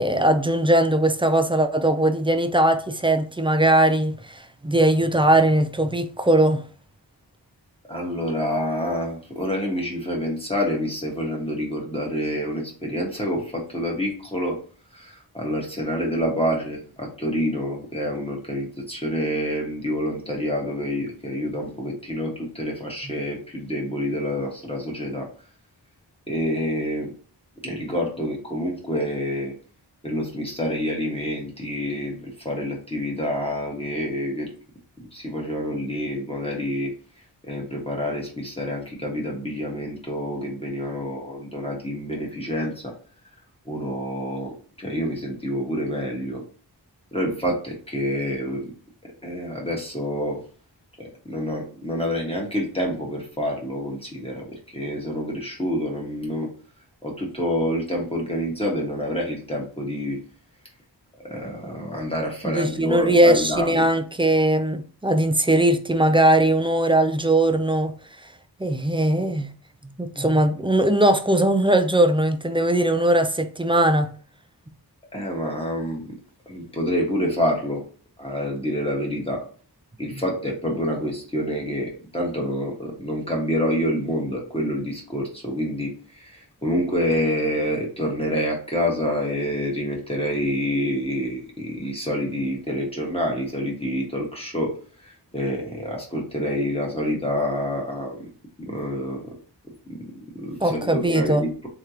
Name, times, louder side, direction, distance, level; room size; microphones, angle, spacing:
voice 1, 0.0-6.6 23.1-23.2 62.4-67.9 68.6-69.5 70.0-74.1 80.1-80.2 100.6-101.4, right 1 dB, 10° right, 0.5 m, -20 dB
voice 2, 7.9-14.6 14.9-25.3 26.3-27.1 27.6-29.5 30.0-34.5 35.0-36.9 37.5-42.9 43.6-46.4 47.1-48.7 49.2-50.4 51.0-56.5 57.0-60.2 61.2-63.9 75.1-76.1 76.4-77.8 78.2-79.4 80.0-94.8 95.0-98.2 98.6-99.4 99.9-101.7, equal, 15° left, 1.5 m, -27 dB
3.7 x 3.3 x 2.9 m
wide cardioid pair, 50°, 43 cm